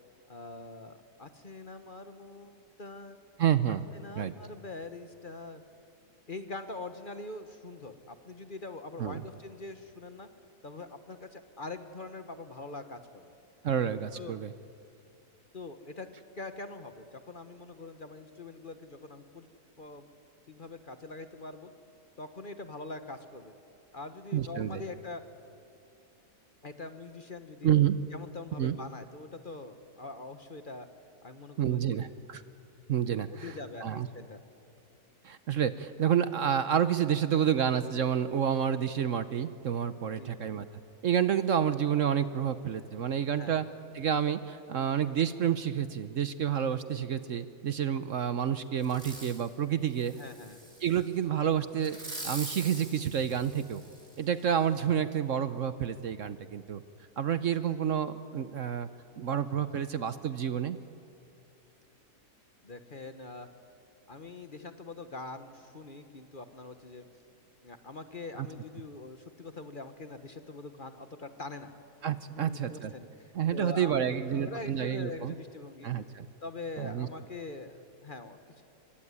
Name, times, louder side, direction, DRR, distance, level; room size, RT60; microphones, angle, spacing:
voice 1, 0.3-3.2 3.9-5.6 6.3-10.3 10.6-13.3 14.2-14.3 15.5-16.1 16.3-19.5 19.8-20.0 20.5-21.7 22.2-23.5 23.9-25.2 26.6-27.7 28.1-30.9 31.2-32.0 33.3-34.4 40.1-40.3 43.3-43.6 50.2-50.6 62.6-63.5 64.1-67.0 67.6-71.7 72.3-75.9 76.4-78.6, left 3 dB, 35° left, 9 dB, 1.3 m, -43 dB
voice 2, 3.4-3.8 4.2-4.3 9.0-9.2 13.6-14.5 24.3-24.8 27.6-28.0 28.6-28.8 31.6-32.4 32.9-33.5 33.8-34.1 35.2-40.7 41.0-43.6 43.9-50.1 50.8-52.0 52.2-53.8 54.2-56.8 57.2-58.9 59.2-60.8 68.4-68.5 72.0-72.9 73.3-75.3 75.8-76.3 76.8-77.1, right 9 dB, 60° right, 12 dB, 1.1 m, -29 dB
Fireworks, 48.8-49.4 50.0-51.0 51.8-54.2 54.7-54.8, right 1 dB, 25° right, 3.9 m, -43 dB
24.5 x 24.0 x 9.8 m, 2.7 s
omnidirectional pair, 1.7 m